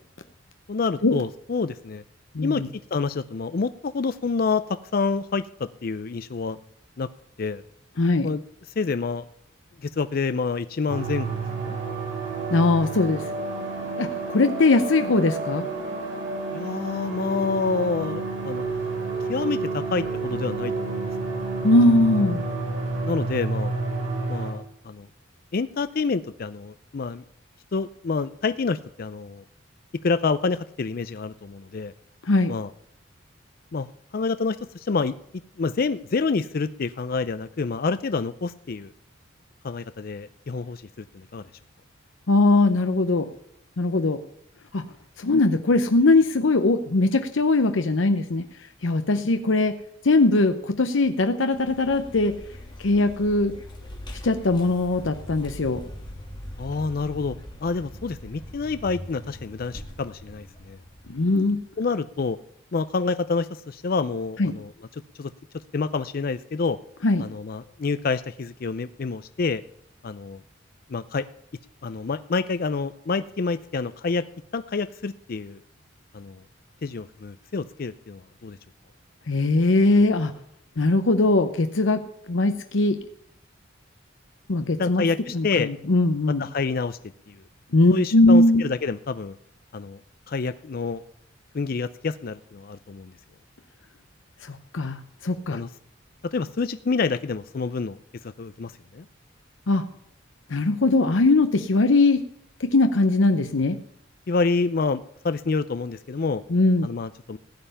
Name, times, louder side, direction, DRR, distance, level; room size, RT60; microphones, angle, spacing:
voice 1, 0.7-2.0 2.4-2.6 2.9-4.6 4.9-6.6 7.0-7.1 7.4-7.6 8.2-8.4 8.8-9.2 9.8-11.8 16.5-18.7 19.3-21.5 23.1-23.7 24.3-25.1 25.5-27.2 27.7-29.4 30.0-31.9 32.5-32.7 33.7-33.9 34.1-35.1 35.6-38.9 39.6-41.4 56.6-57.4 57.6-60.8 61.8-62.4 62.7-64.7 65.2-65.3 65.7-66.8 67.2-69.6 70.0-70.4 70.9-71.3 71.8-74.3 74.5-75.6 76.1-76.4 76.8-78.6 84.8-85.7 86.3-87.0 87.3-87.4 87.9-89.4 89.7-90.0 90.3-91.0 91.5-93.1 95.5-95.7 96.3-98.0 98.2-99.1 104.3-106.4 106.8-107.4, left 4 dB, 50° left, 13 dB, 0.4 m, -28 dB
voice 2, 2.3-2.7 8.0-8.3 12.5-13.2 14.0-15.7 21.6-22.4 32.2-32.5 42.3-43.3 43.8-44.2 44.7-44.8 45.2-48.5 48.8-49.8 50.0-52.4 52.8-53.6 54.2-55.8 61.1-61.6 64.4-64.5 67.0-67.2 79.3-80.3 80.8-83.0 84.5-85.0 85.3-86.4 87.7-88.6 94.4-95.6 99.7-99.8 100.5-102.2 102.6-103.8 106.5-106.9, left 2 dB, 75° left, 8 dB, 0.8 m, -20 dB
sound 1, 10.9-24.5, right 3 dB, 90° right, 7.4 m, -30 dB
Vehicle, 51.5-61.8, left 1 dB, 25° left, 2.5 m, -42 dB
15.5 x 5.7 x 9.8 m, 0.70 s
head